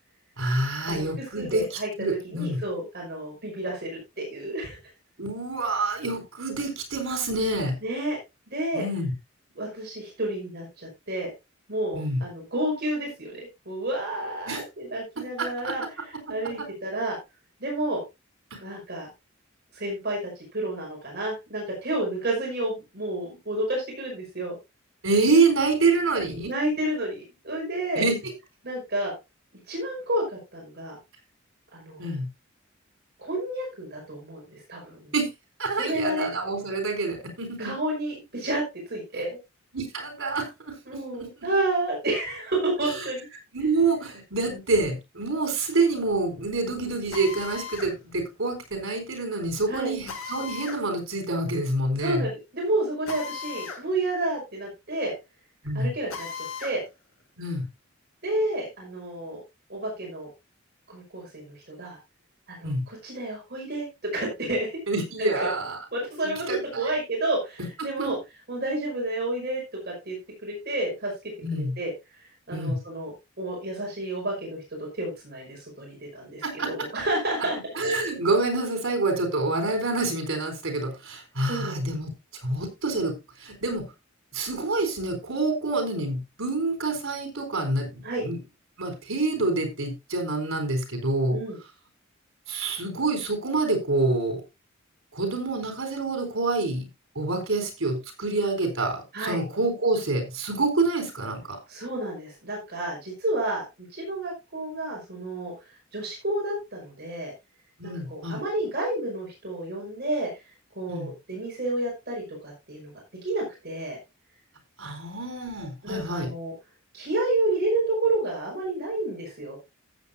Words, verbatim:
ああ、あの、よくで複数できてる。入った時に、うん。そう、あの、ビビらせるっていう。うわ、よくできてますね。ね。で、うん。私ひとりになっちゃって、もう、あうん。の、号泣ですよね。もう、わあって泣きながら歩いてたら、でも、なんか、先輩たちプロなのかな、なんか手を抜かずに、おもう脅かしてくるんですよ。ええ、泣いてるのに？泣いてるのに。それで、え。なんか、一番怖かったのが、あの、うん。こんにゃくだと思うんです、多分。え、それがね、嫌だな、もうそれだけで。顔にべちゃってついて。嫌だ。もう、ああって、ほんとに。もう、だって、もうすでにもう、ね、ドキドキして悲しくてて怖くて泣いてるのに、そこに、はい。へ顔に変なものついたわけですもんね。そうなんでで、もうそこで私、もう嫌だってなって、うん。歩けなくなっちゃってうん。で、あの、お化けの高校生の人が、あの、うん。こっちだよ、おいでとかって、え、いなんか、や、またそれもちょっと行きたくない。怖いけど、でも、もう大丈夫だよ、おいでとかって言ってくれて、助けてくれうん。て、あの、うん。その、お優しいお化けの人と手を繋いで外に出たんですけど。ごめんなさい、最後はちょっとお笑い話みたいになってたけど、ああ、そうなんでも、ちょっとそれ、でも、すごいすね、高校なに、文化祭とか、なはい。ん、ま、程度でって言っちゃなんなんですけど、うん。すごいそこまでこう、子供を泣かせるほど怖いお化け屋敷を作り上げた、そのはい。高校生、すごくないすか？なんか。そうなんです。なんか、実は、うちの学校が、その、女子校だったので、なんかうん、こう、あはい。まり外部の人を呼んで、うん。こう、出店をやったりとかっていうのができなくてああ、はなんか、いはい。あの、気合いを入れるところがあまりないんですよ。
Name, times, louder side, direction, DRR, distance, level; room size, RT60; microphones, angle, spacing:
voice 1, 0.4-2.6 5.2-7.7 8.7-9.1 11.9-12.2 14.5-14.6 15.4-15.7 16.4-16.7 18.5-18.6 25.0-26.5 28.0-28.3 32.0-32.3 35.1-35.3 35.6-37.7 39.1-39.2 39.7-41.3 42.8-43.1 43.5-52.2 55.6-55.9 57.4-57.6 62.6-62.8 64.9-65.8 66.2-66.9 67.8-68.2 71.4-71.7 72.5-72.8 76.4-77.0 77.8-82.1 82.4-83.9 84.3-88.4 88.8-91.4 92.5-94.4 95.1-96.9 97.1-101.6 107.8-108.4 110.9-111.1 114.8-116.3, right 3 dB, 85° right, 4 dB, 4.2 m, -27 dB
voice 2, 0.9-1.9 2.2-4.8 7.8-8.2 8.5-8.8 9.5-11.3 11.7-13.4 13.7-17.2 17.6-18.0 18.6-19.1 19.7-24.6 26.4-28.0 28.6-29.1 29.7-31.0 31.7-32.1 33.2-35.1 35.8-36.3 37.6-38.6 38.9-39.4 40.9-43.3 49.7-49.9 52.0-55.1 55.7-56.8 58.2-59.4 59.7-60.3 60.9-62.0 62.5-63.9 64.1-64.8 65.2-65.5 65.9-68.2 68.5-70.2 70.4-71.1 71.5-71.9 72.5-73.1 73.4-74.6 74.9-77.6 81.4-81.9 88.0-88.2 91.3-91.6 99.1-99.4 101.7-103.6 103.9-105.5 105.9-107.3 107.8-110.3 110.7-112.9 113.2-114.0 115.8-116.5 116.9-119.6, right 1 dB, 50° right, -1 dB, 5.5 m, -30 dB
Drill, 47.1-47.9 50.1-50.8 53.1-53.8 54.2-54.3 56.1-56.8, left 6 dB, 90° left, 2.9 m, -36 dB
14.5 x 8.1 x 2.7 m, 0.24 s
head